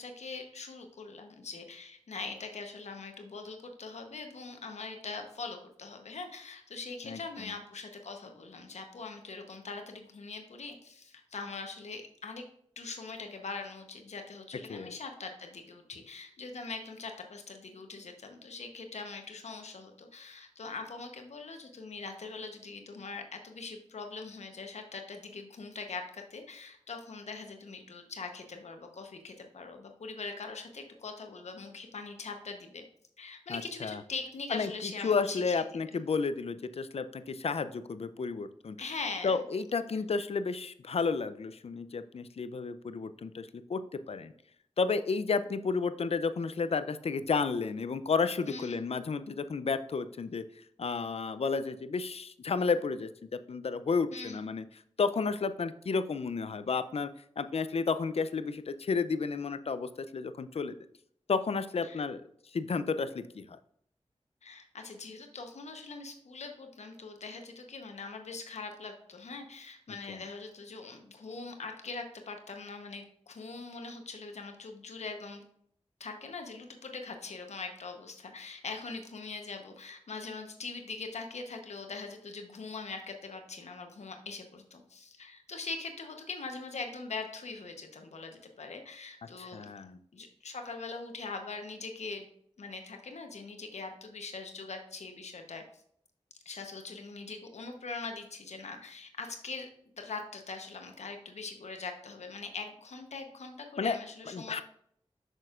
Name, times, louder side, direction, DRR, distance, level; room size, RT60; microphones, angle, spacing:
voice 1, 0.0-12.4 12.8-32.8 33.2-35.6 38.8-39.4 48.5-48.8 54.1-54.5 61.8-62.0 64.4-75.4 76.0-89.7 90.1-92.3 92.6-95.8 96.4-99.7 99.9-104.6, left 4 dB, 90° left, 4 dB, 0.9 m, -42 dB
voice 2, 7.0-7.5 14.7-14.9 33.5-34.0 34.5-38.8 39.2-44.3 44.8-50.4 50.8-53.1 53.5-54.6 55.0-57.1 57.4-60.7 61.3-62.2 62.5-63.6 70.1-70.2 89.4-90.0 103.8-104.0 104.3-104.6, left 4 dB, 65° left, 12 dB, 0.5 m, -32 dB
6.5 x 6.3 x 2.4 m, 0.68 s
cardioid pair, 50°, 11 cm